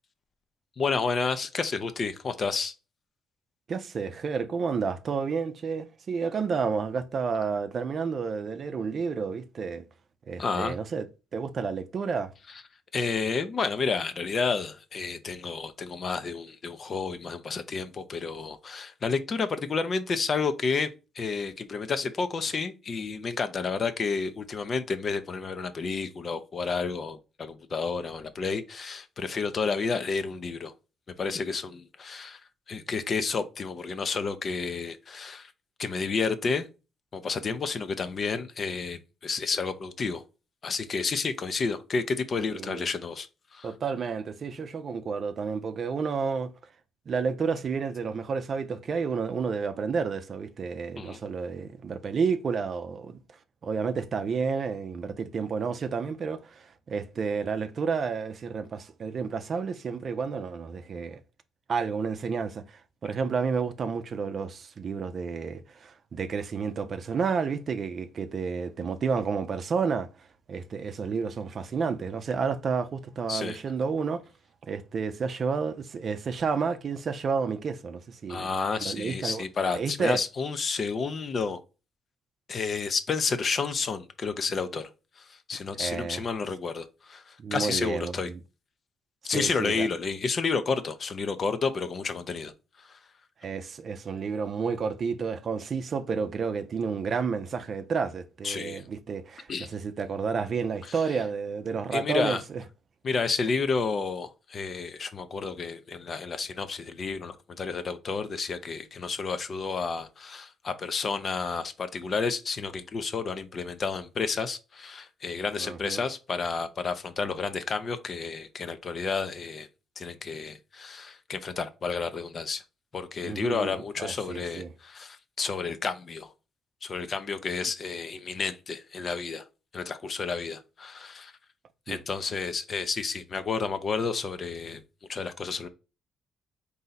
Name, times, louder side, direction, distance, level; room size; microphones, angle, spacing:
voice 1, 0.8-2.7 10.4-10.8 12.9-30.7 31.2-32.4 32.7-35.5 35.8-36.7 37.1-40.2 40.6-43.7 51.0-51.2 73.3-73.6 78.3-81.6 82.5-84.9 85.2-88.3 89.2-92.5 92.8-93.0 98.4-98.8 99.5-99.7 101.9-102.4 103.0-119.7 120.0-122.6 122.9-126.3 126.8-129.5 129.7-131.3 131.9-134.8 135.1-135.7, left 4 dB, 45° left, 0.6 m, -31 dB
voice 2, 3.7-9.8 10.3-11.1 11.3-12.3 42.5-42.9 43.6-46.5 47.1-53.2 53.6-61.2 61.7-70.1 70.5-74.2 74.6-78.5 78.8-80.2 85.8-86.2 87.4-88.4 89.3-89.9 93.4-102.6 115.6-116.0 123.2-123.7 124.0-124.7 131.9-132.0, right 5 dB, 50° right, 0.5 m, -30 dB
4.0 x 2.7 x 3.9 m
cardioid pair, 90°, 0 cm